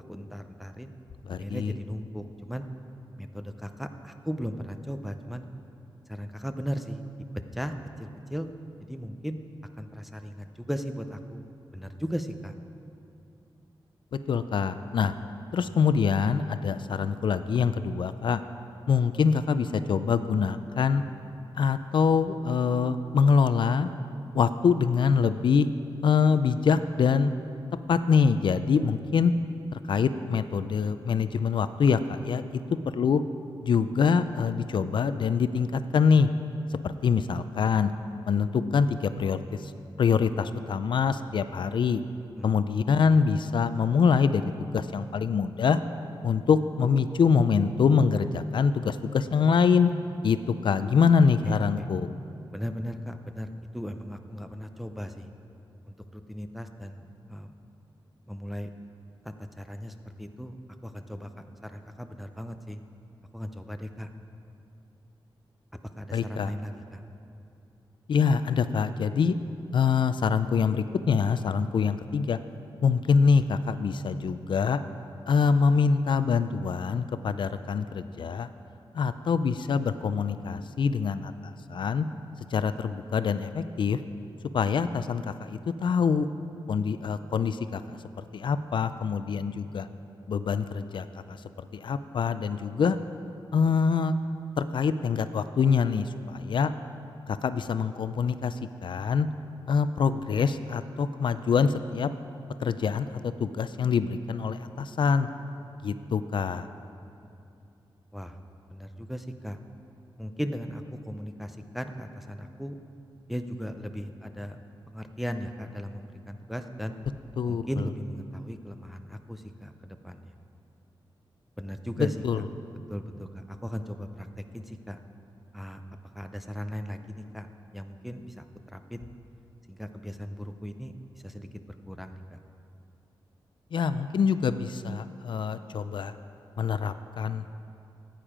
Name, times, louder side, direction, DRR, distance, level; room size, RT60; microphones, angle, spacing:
voice 1, 0.1-0.9 1.4-2.7 3.2-5.4 6.1-7.0 7.5-8.5 8.9-9.4 9.8-11.4 11.7-12.5 42.4-42.5 51.5-51.9 52.5-55.3 55.8-57.5 58.3-58.7 59.2-60.6 60.8-62.8 63.3-64.1 66.0-67.0 108.1-108.4 108.7-109.6 110.2-112.8 113.3-114.6 114.9-117.0 117.5-120.3 121.6-122.1 122.9-125.0 125.5-125.8 126.1-127.5 127.7-129.1 129.7-131.5 131.9-132.4, equal, ahead, 6 dB, 0.6 m, -37 dB
voice 2, 1.3-1.7 14.1-15.1 15.5-18.4 18.9-21.0 21.6-23.9 24.3-25.7 26.0-27.3 27.9-29.3 29.7-32.6 32.9-33.2 33.6-36.3 36.8-37.9 38.3-39.7 40.0-42.0 42.4-44.4 44.7-45.8 46.2-49.9 50.2-50.4 50.6-52.1 66.1-66.5 68.1-69.4 69.7-72.4 72.8-74.8 75.3-78.5 78.9-82.1 82.5-84.0 84.5-86.3 86.7-88.0 88.3-89.9 90.3-91.4 91.7-93.0 93.5-94.2 94.6-96.7 97.3-99.3 99.7-102.1 102.6-105.3 105.8-106.7 117.4-117.8 122.0-122.4 133.7-136.1 136.6-137.4, left 6 dB, 65° left, 12 dB, 0.4 m, -25 dB
14.5 x 9.0 x 5.0 m, 2.6 s
wide cardioid pair, 145°, 9 cm